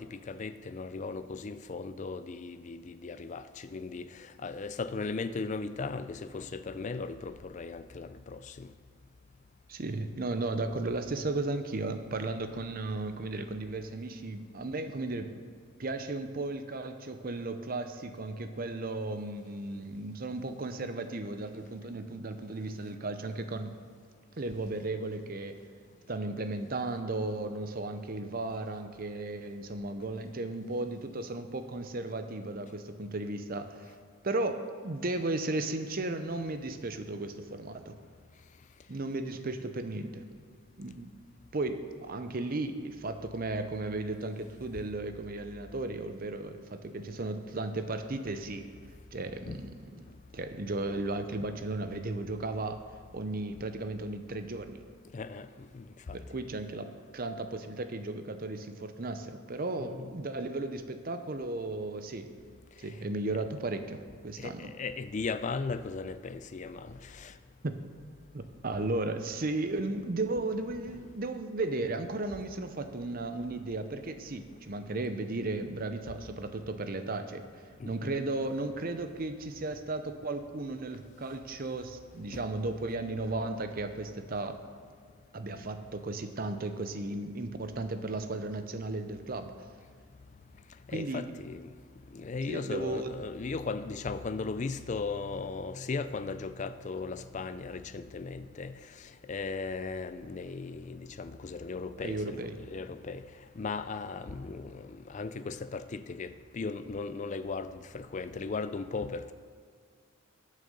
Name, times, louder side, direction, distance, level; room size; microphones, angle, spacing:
voice 1, 0.0-8.7 49.4-49.6 55.1-56.2 59.8-60.1 62.9-63.0 64.4-67.4 77.8-77.9 82.3-82.4 90.9-91.7 92.1-109.3, left 4 dB, 35° left, 0.3 m, -37 dB
voice 2, 9.7-15.3 15.8-23.7 24.4-25.6 26.1-33.9 34.2-37.9 38.9-40.2 40.8-41.1 41.5-48.7 49.1-50.1 50.3-52.8 53.1-54.8 56.1-62.3 62.8-64.7 67.6-67.8 68.3-77.5 77.8-84.6 85.3-89.5 90.9-91.3 92.5-93.1 102.0-102.5, right 2 dB, 40° right, 0.6 m, -35 dB
9.0 x 6.5 x 6.6 m
head